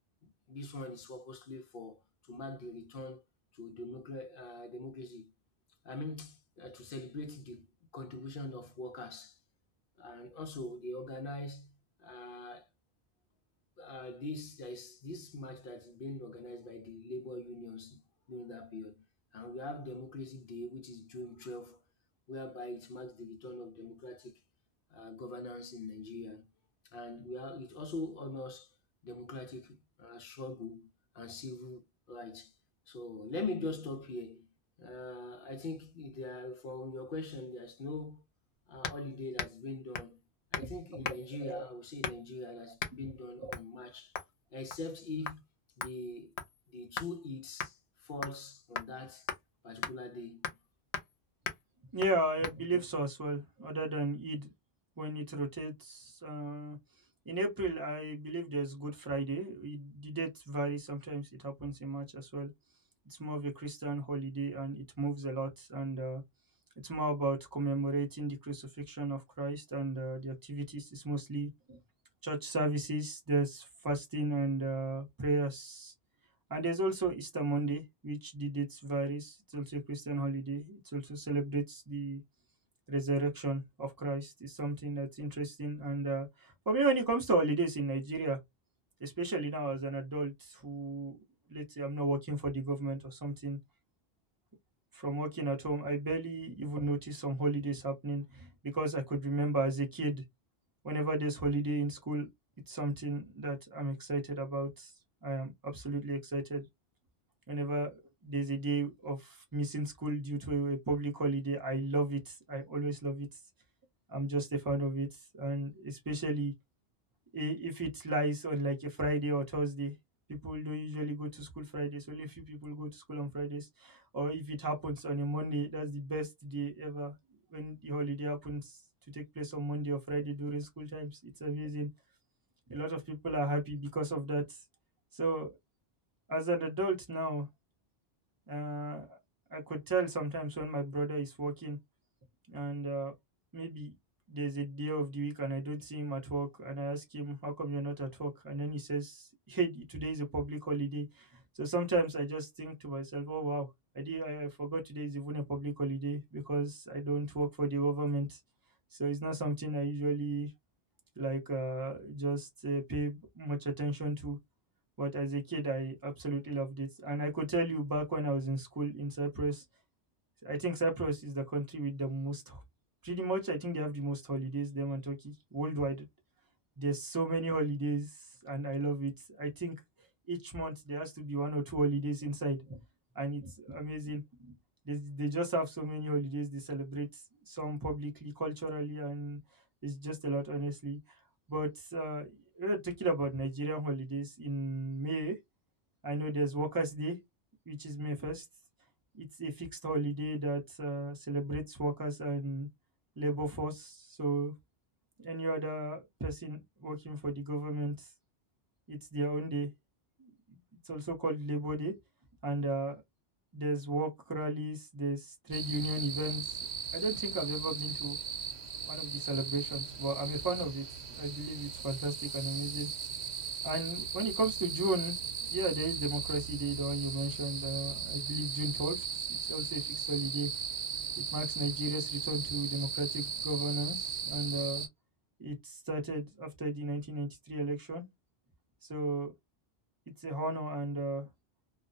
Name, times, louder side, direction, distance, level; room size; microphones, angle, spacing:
voice 1, 0.2-3.2 3.5-5.3 5.8-7.7 7.9-9.4 10.0-11.7 12.0-12.7 13.8-18.0 18.3-19.0 19.3-21.8 22.3-24.4 24.9-26.4 26.8-28.7 29.0-30.9 31.1-32.5 32.9-34.5 34.8-38.2 38.7-44.2 44.5-45.4 45.8-46.3 46.7-49.3 49.6-50.6, left 2 dB, 60° left, 0.7 m, -43 dB
sound 1, 38.8-39.0 39.4-39.6 39.9-40.2 40.5-40.7 41.0-41.4 42.0-42.3 42.8-43.0 43.5-43.7 44.1-44.3 44.7-45.0 45.3-45.4 45.8-47.1 47.6-47.7 48.2-48.4 48.8-48.9 49.3-49.4 49.8-49.9 50.4-50.7 50.9-51.1 51.5-51.6 52.0-52.1 52.4-52.6, left 7 dB, 90° left, 0.9 m, -39 dB
voice 2, 40.6-41.0 41.4-41.6 42.9-43.0 51.9-54.5 55.0-56.8 57.3-62.5 63.2-66.2 66.8-71.8 72.2-75.9 76.5-82.2 82.9-88.4 89.0-91.2 91.5-93.6 94.9-100.2 100.8-102.3 102.7-104.9 105.2-106.7 107.5-113.3 114.1-115.1 115.3-116.5 117.3-119.9 120.3-127.1 127.5-128.8 129.1-131.9 132.7-134.4 135.1-135.5 136.3-137.5 138.5-139.2 139.5-141.8 142.5-143.1 143.5-143.9 144.3-151.3 151.6-153.7 153.9-158.4 159.0-160.5 161.2-164.4 165.0-169.6 170.4-172.6 173.0-176.1 176.8-178.1 178.4-179.1 179.4-179.7 180.3-182.8 183.2-184.6 184.8-187.1 187.5-189.4 189.8-191.0 191.5-192.3 192.5-195.4 196.0-197.2 197.7-198.4 199.1-202.7 203.2-204.5 205.2-208.1 208.9-209.7 210.2-210.3 210.8-211.9 212.4-213.0 213.5-216.6 216.9-218.2 218.9-220.8 221.2-222.9 223.6-225.2 225.5-230.5 231.2-234.8 235.4-238.1 238.9-239.3 240.2-241.2, right 2 dB, 25° right, 0.7 m, -34 dB
sound 2, 215.5-234.9, right 7 dB, 80° right, 0.9 m, -37 dB
2.3 x 2.1 x 2.5 m
omnidirectional pair, 1.1 m